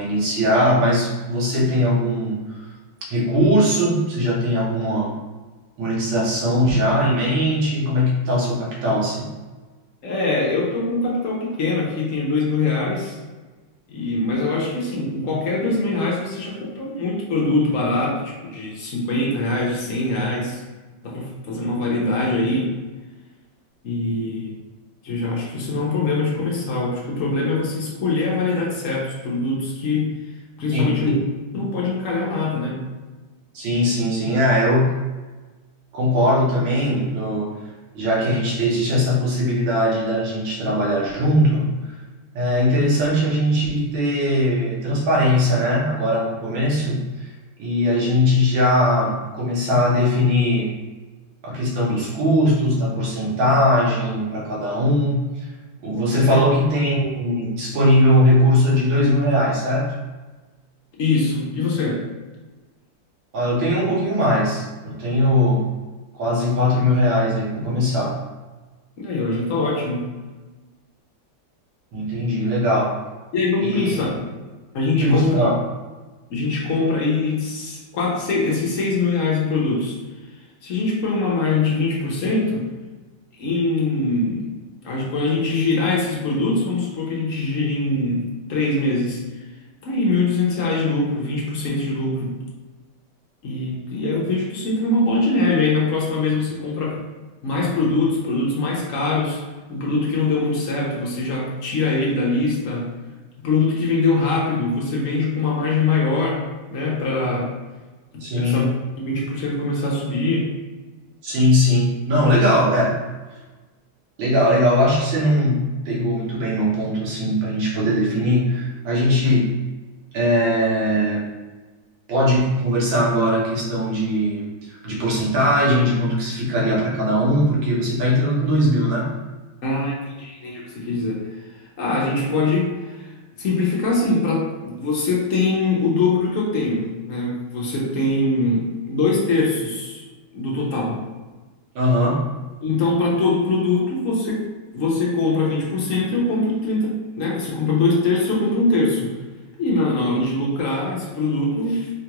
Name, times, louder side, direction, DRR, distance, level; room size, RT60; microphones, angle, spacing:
voice 1, 0.0-2.4 3.1-5.1 5.8-9.3 30.7-31.0 33.5-35.0 35.9-37.5 37.9-41.9 42.3-47.3 47.6-50.7 51.4-55.3 55.8-59.9 63.3-65.7 66.2-68.2 71.9-73.0 73.6-74.0 74.9-75.6 108.2-108.7 111.2-113.0 114.2-119.5 120.1-121.2 122.1-129.1 141.7-142.3, left 1 dB, 90° right, -5 dB, 1.7 m, -20 dB
voice 2, 10.0-13.2 13.9-20.6 21.0-22.7 23.8-24.5 25.0-30.1 30.6-31.1 31.5-32.8 55.9-56.4 61.0-62.0 69.0-70.1 73.3-74.2 74.7-75.5 76.3-80.0 80.6-82.7 83.4-84.5 84.8-89.2 89.8-92.4 93.4-97.0 97.4-99.4 99.7-102.9 103.4-106.4 106.7-107.5 108.4-108.7 109.0-110.5 129.6-131.3 131.8-133.0 133.4-140.0 140.3-141.0 142.6-144.4 144.7-149.1 149.6-151.9, left 3 dB, 60° left, -3 dB, 0.8 m, -22 dB
3.7 x 2.3 x 2.9 m, 1.2 s
omnidirectional pair, 2.1 m